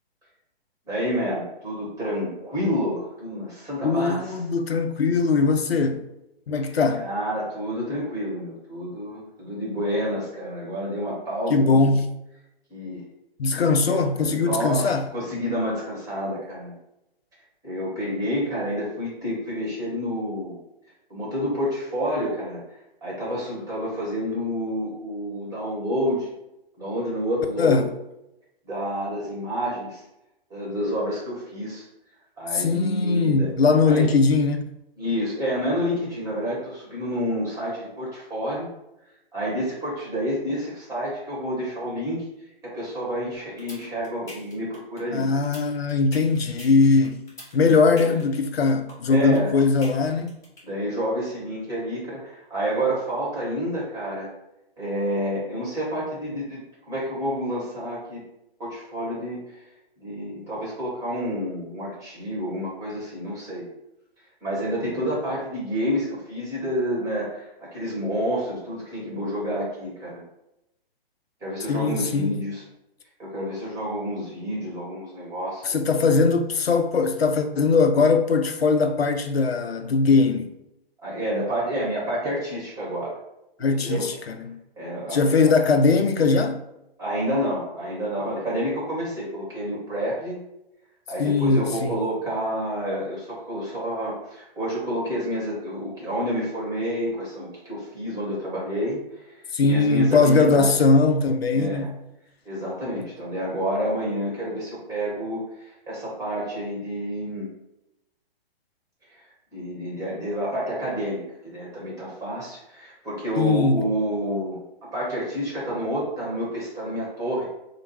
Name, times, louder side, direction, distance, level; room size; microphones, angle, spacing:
voice 1, 0.9-4.3 6.9-11.9 12.7-13.0 13.9-16.8 17.6-20.6 21.1-22.6 23.0-26.3 26.8-27.8 28.6-30.0 30.5-31.8 32.4-33.5 33.8-34.1 35.0-38.7 39.3-42.2 42.6-45.3 47.9-48.2 49.1-49.5 50.6-54.3 54.8-58.2 58.6-59.6 60.0-63.7 64.4-70.2 71.4-72.6 73.2-76.1 81.0-83.2 83.7-84.1 84.8-85.5 87.0-90.4 91.1-99.3 99.6-100.8 101.5-101.9 102.4-107.5 109.1-109.2 109.5-114.6 114.9-117.4, equal, 10° right, 1.4 m, -29 dB
voice 2, 3.8-6.0 6.5-7.1 11.5-12.1 13.4-15.1 27.6-27.9 32.5-34.6 45.1-47.2 47.5-50.3 71.7-72.4 75.6-80.5 83.6-84.6 85.1-86.6 91.2-91.9 99.5-102.0 113.4-113.8, left 4 dB, 85° left, 0.5 m, -20 dB
sound 1, 43.4-50.6, left 1 dB, 10° left, 1.2 m, -42 dB
4.2 x 2.1 x 3.2 m
figure-of-eight pair, 130°, 30 cm